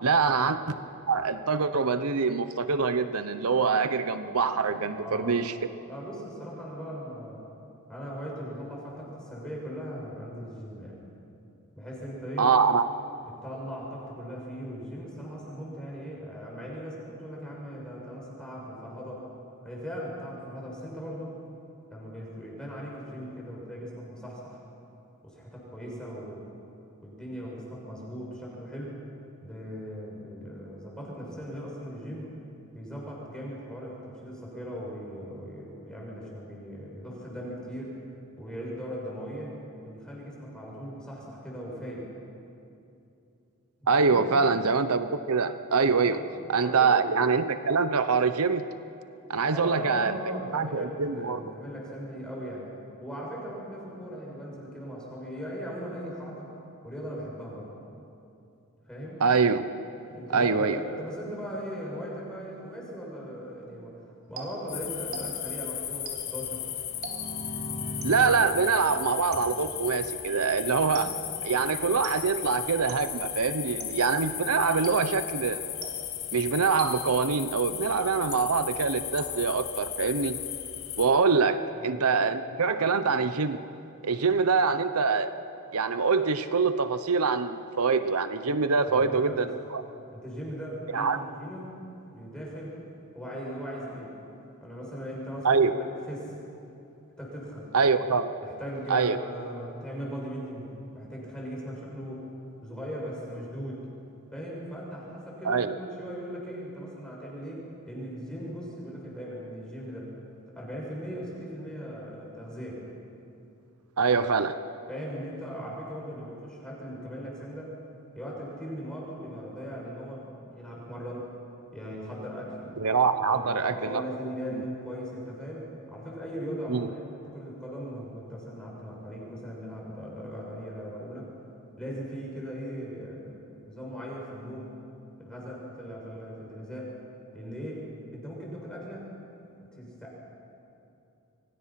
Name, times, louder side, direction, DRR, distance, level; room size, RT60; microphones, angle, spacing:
voice 1, 0.0-0.6 1.1-5.5 12.4-12.8 43.9-46.2 46.5-48.6 49.3-51.4 59.2-59.6 60.3-60.8 68.0-71.1 71.4-75.6 76.3-80.4 81.0-83.6 84.0-85.3 85.7-89.8 90.9-91.2 95.4-95.7 97.7-98.3 98.9-99.2 105.4-105.7 114.0-114.5 122.8-124.0 126.7-126.9, right 5 dB, 75° right, 11 dB, 0.9 m, -24 dB
voice 2, 4.9-5.5 5.8-7.4 7.9-11.0 11.7-12.5 13.2-19.3 19.6-21.4 21.9-24.6 25.2-26.5 27.0-29.0 29.4-32.3 32.7-38.0 38.4-39.6 39.8-42.1 44.0-44.2 46.0-46.9 49.5-52.7 53.0-56.5 56.8-57.7 58.9-59.2 60.1-64.0 64.3-66.6 81.7-82.0 88.9-89.5 90.1-91.7 92.1-92.8 93.1-94.1 94.6-95.7 96.1-96.3 97.2-97.7 98.4-102.3 102.6-103.9 104.3-110.1 110.5-112.8 114.9-117.7 118.1-121.3 121.7-122.8 123.3-131.3 131.8-134.8 135.2-136.9 137.3-137.8 138.1-139.1 139.6-140.2, equal, 5° left, -4 dB, 6.6 m, -39 dB
sound 1, 64.4-65.6 66.1-66.5 67.0-67.5 68.0-68.4 69.3-69.8 70.9-71.4 72.0-72.5 72.9-73.3 73.8-74.2 74.8-75.3 75.8-76.3 76.8-77.3 78.3-78.8 79.2-79.7, right 4 dB, 45° right, 3.4 m, -43 dB
sound 2, 64.7-81.1, left 11 dB, 60° left, 2.5 m, -36 dB
Dub Sample, 66.9-70.6, equal, 30° left, 2.7 m, -41 dB
30.0 x 24.5 x 5.9 m, 2.7 s
head